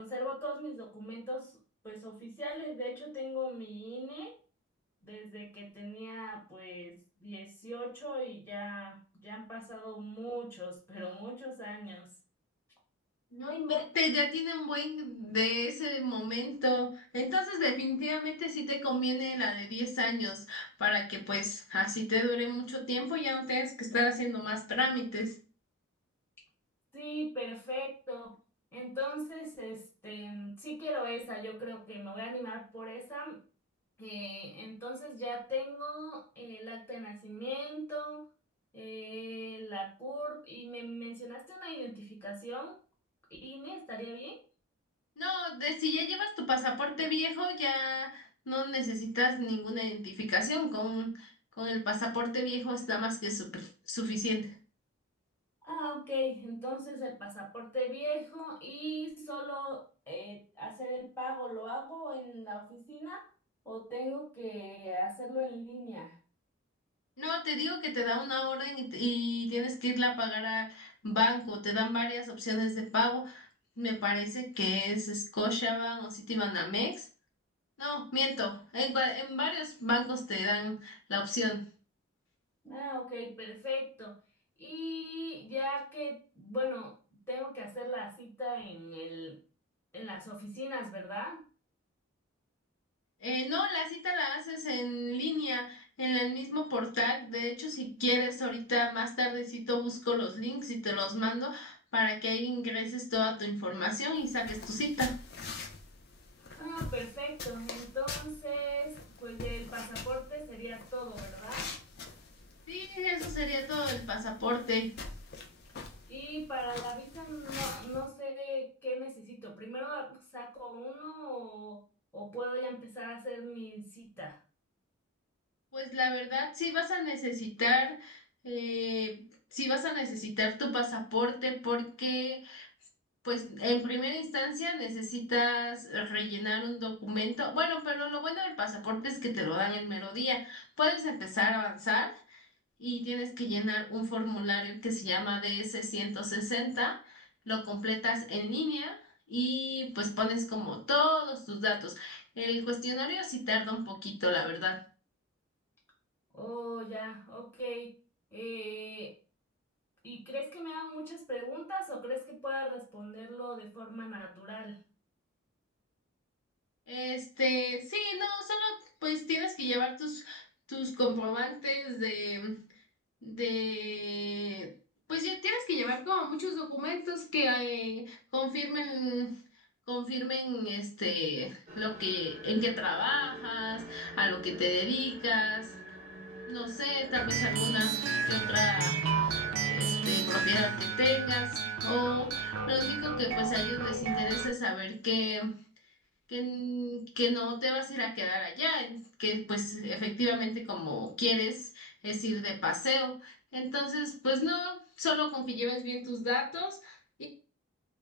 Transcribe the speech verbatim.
Conservo todos mis documentos pues oficiales. De hecho tengo mi I N E desde que tenía pues dieciocho y ya, ya han pasado muchos, pero muchos años. No inventes, ya tiene un buen de ese momento. Entonces definitivamente sí te conviene la de diez años para que pues así te dure mucho tiempo y ya no tengas que estar haciendo más trámites. Sí, perfecto. Entonces, este, sí quiero esa, yo creo que me voy a animar por esa. Eh, entonces ya tengo el acta de nacimiento, eh, la C U R P y me mencionaste una identificación. I N E, ¿estaría bien? No, de si ya llevas tu pasaporte viejo, ya no necesitas ninguna identificación. Con, con el pasaporte viejo está más que supe- suficiente. Ah, ok, entonces el pasaporte viejo y solo eh, hacer el pago, ¿lo hago en la oficina o tengo que hacerlo en línea? No, te digo que te da una orden y, te- y tienes que irla a pagar al banco. Te dan varias opciones de pago. Me parece que es Scotiabank o Citibanamex. No, miento. En, cua- en varios bancos te dan la opción. Ah, ok, perfecto. Y ya que, bueno, tengo que hacer la cita en el, en las oficinas, ¿verdad? Eh, no, la cita la haces en línea, en el mismo portal. De hecho, si quieres, ahorita más tardecito busco los links y te los mando para que ahí ingreses toda tu información y saques tu cita. Ah, perfecto. Entonces, pues el pasaporte sería todo, ¿verdad? Sí, eso sería todo el pasaporte. Y para la visa no, no sé qué necesito. Primero saco uno o, o puedo ya empezar a hacer mi cita. Pues la verdad, sí vas a necesitar, eh, sí vas a necesitar tu pasaporte porque pues en primera instancia necesitas rellenar un documento. Bueno, pero lo bueno del pasaporte es que te lo dan el mero día. Puedes empezar a avanzar y tienes que llenar un formulario que se llama D S ciento sesenta. Lo completas en línea y pues pones como todos tus datos. El cuestionario sí tarda un poquito, la verdad. Oh, ya, ok. Eh, ¿y crees que me hagan muchas preguntas o crees que pueda responderlo de forma natural? Este, sí, no, solo pues tienes que llevar tus, tus comprobantes de, de, pues ya tienes que llevar como muchos documentos que eh, confirmen, confirmen este, lo que, en qué trabajas, a lo que te dedicas, no sé, tal vez alguna que otra, este, propiedad que tengas, o lo único que pues a ellos les interesa es saber qué que, n- que no te vas a ir a quedar allá, en- que pues efectivamente como quieres es ir de paseo. Entonces, pues no, solo con que lleves bien tus datos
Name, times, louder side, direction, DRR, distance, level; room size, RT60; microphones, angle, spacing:
voice 1, 0.0-1.5 1.8-4.3 5.0-6.9 7.2-12.1 26.9-28.3 28.7-33.4 34.0-38.3 38.7-42.8 43.4-44.4 55.6-63.3 63.7-66.2 82.6-84.1 84.6-89.4 89.9-91.4 106.4-111.8 116.1-121.8 122.1-124.4 156.3-157.9 158.3-159.1 160.0-164.8, equal, 10° left, -2 dB, 0.7 m, -39 dB
voice 2, 13.3-25.3 45.2-51.3 51.6-54.6 67.2-73.5 73.8-76.9 77.8-81.6 93.2-105.2 112.7-115.0 125.7-129.2 129.5-132.7 133.2-142.4 142.8-149.0 149.3-154.8 166.9-168.7 169.0-170.4 170.7-172.6 173.2-174.7 175.1-179.4 179.9-185.6 186.5-188.0 188.3-189.0 189.7-195.6 196.3-207.3, left 2 dB, 80° left, 1 dB, 0.7 m, -32 dB
sound 1, 104.2-118.0, left 3 dB, 50° left, 0.4 m, -45 dB
sound 2, 181.7-190.4, right 1 dB, 35° right, 0.5 m, -46 dB
sound 3, 187.1-194.5, right 6 dB, 85° right, 0.4 m, -32 dB
2.1 x 2.0 x 3.4 m, 0.36 s
head